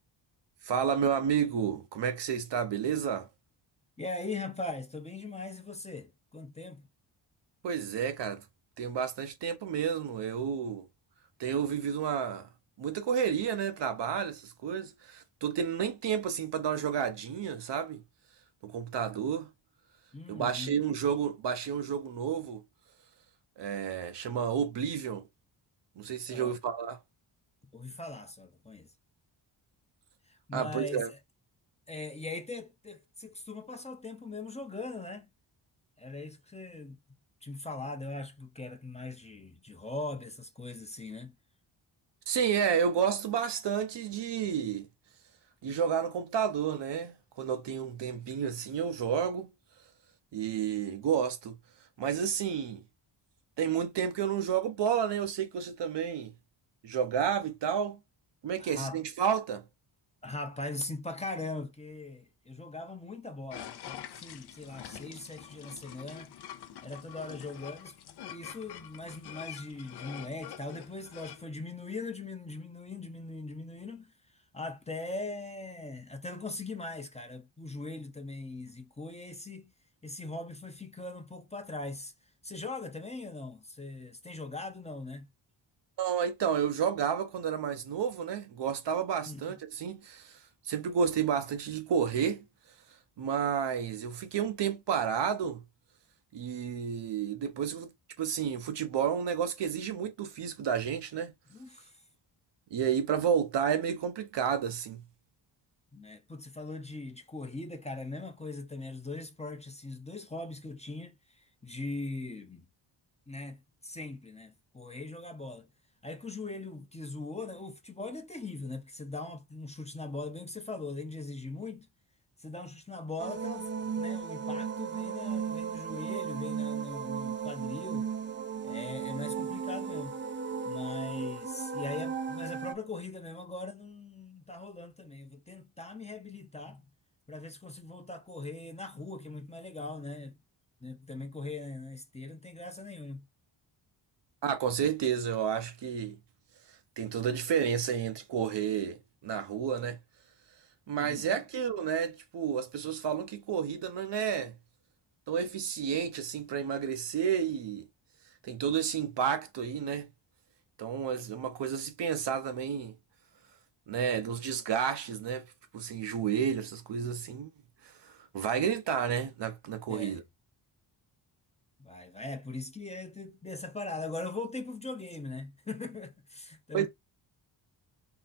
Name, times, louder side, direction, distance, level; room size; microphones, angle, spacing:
voice 1, 0.6-3.3 7.6-8.4 8.8-10.9 11.4-12.5 12.8-18.0 18.6-19.5 20.3-22.6 23.6-25.2 26.0-27.0 30.5-31.1 42.3-44.9 45.6-49.5 50.3-51.5 52.0-52.8 53.6-56.3 56.8-58.0 58.4-59.6 86.0-90.4 90.7-92.4 93.2-95.6 96.3-97.9 98.2-101.3 102.7-105.0 144.4-146.2 147.0-150.0 150.9-154.5 155.3-157.8 158.4-160.1 160.8-163.0 163.9-165.4 165.7-167.5 168.0-170.2 176.7-176.9, right 8 dB, 60° right, 0.7 m, -31 dB
voice 2, 4.0-6.9 20.1-20.8 26.3-26.6 27.7-28.9 30.3-31.2 31.9-35.3 36.0-41.4 58.6-59.0 60.2-66.3 66.8-68.0 68.3-79.7 80.0-82.1 82.4-85.3 89.3-89.6 101.5-102.0 105.9-112.7 113.3-115.7 116.0-121.9 122.4-128.1 128.6-130.2 130.6-136.9 137.3-140.3 140.8-143.3 151.0-151.4 169.9-170.2 171.8-176.9, left 2 dB, 15° left, 0.7 m, -41 dB
sound 1, 63.5-71.5, left 10 dB, 55° left, 0.5 m, -46 dB
sound 2, 123.2-132.7, right 6 dB, 25° right, 0.4 m, -35 dB
3.8 x 2.1 x 4.1 m
cardioid pair, 75°, 49 cm